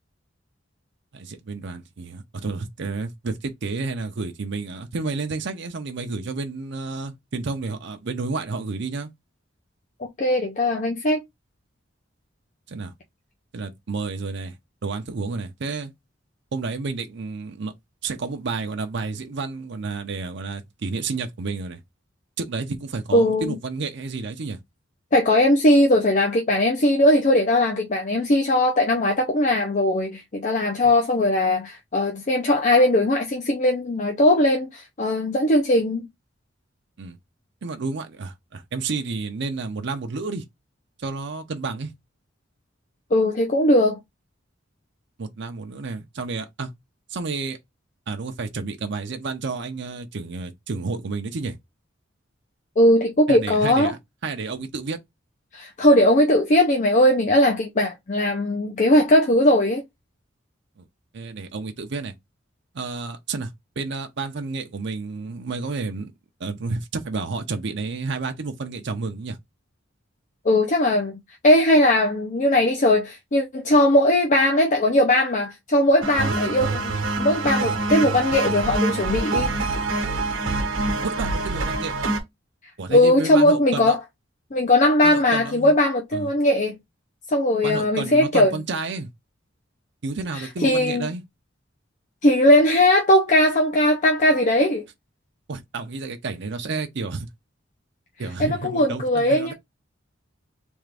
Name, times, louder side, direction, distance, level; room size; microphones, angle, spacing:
voice 1, 1.1-9.1 12.7-12.9 13.5-14.6 14.8-15.9 16.5-17.7 18.0-21.8 22.4-24.6 30.8-30.9 37.0-37.2 37.6-40.4 41.0-41.9 45.2-46.7 47.1-47.6 48.1-51.6 53.3-55.0 60.8-60.9 61.1-62.1 62.7-63.5 63.8-66.1 66.4-69.4 81.0-81.9 82.8-84.0 85.0-85.7 86.1-86.3 87.6-89.1 90.0-91.2 95.5-97.3 98.2-99.5, right 4 dB, 60° right, 0.6 m, -30 dB
voice 2, 10.0-11.2 23.1-23.5 25.1-36.1 43.1-44.0 52.8-53.9 55.5-59.8 70.4-76.9 77.2-79.5 82.9-84.0 84.5-86.8 87.3-88.6 90.3-91.1 92.2-94.9 98.4-99.5, left 1 dB, 40° left, 0.6 m, -19 dB
sound 1, 76.0-82.2, right 2 dB, 85° right, 1.0 m, -25 dB
3.5 x 2.4 x 3.3 m
head